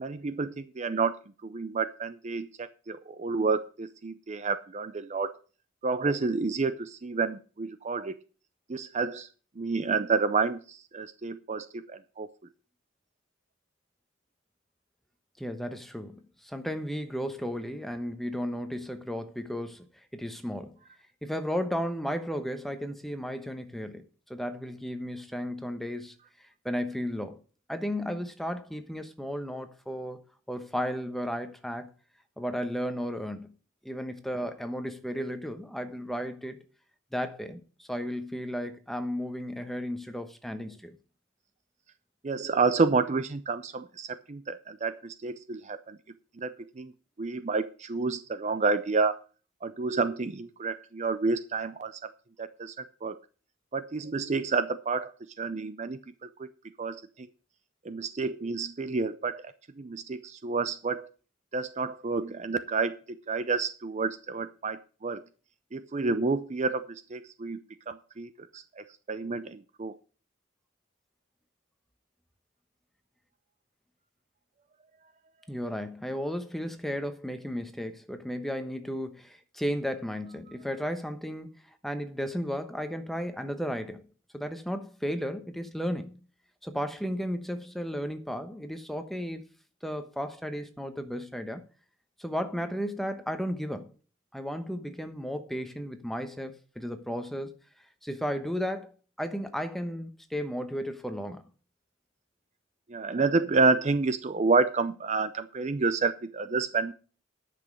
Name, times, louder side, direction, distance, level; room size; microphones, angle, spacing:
voice 1, 0.0-1.2 1.4-5.4 5.8-8.1 8.7-9.3 9.6-12.3 42.2-46.0 46.4-46.9 47.2-49.2 49.6-52.1 52.4-53.2 53.7-55.1 55.4-56.5 56.8-57.3 57.8-59.4 59.8-61.1 61.5-65.2 65.7-67.6 67.9-70.0 102.9-106.9, right 4 dB, 35° right, 0.5 m, -29 dB
voice 2, 15.4-19.9 20.1-20.8 21.2-24.0 24.3-26.1 26.6-27.4 27.7-30.2 30.5-31.9 32.4-33.5 33.8-36.6 37.1-41.0 75.5-84.0 84.3-86.1 86.6-89.4 89.8-91.6 92.2-93.9 94.3-97.5 98.0-98.9 99.2-101.4, equal, ahead, 1.0 m, -34 dB
10.5 x 6.2 x 6.4 m
head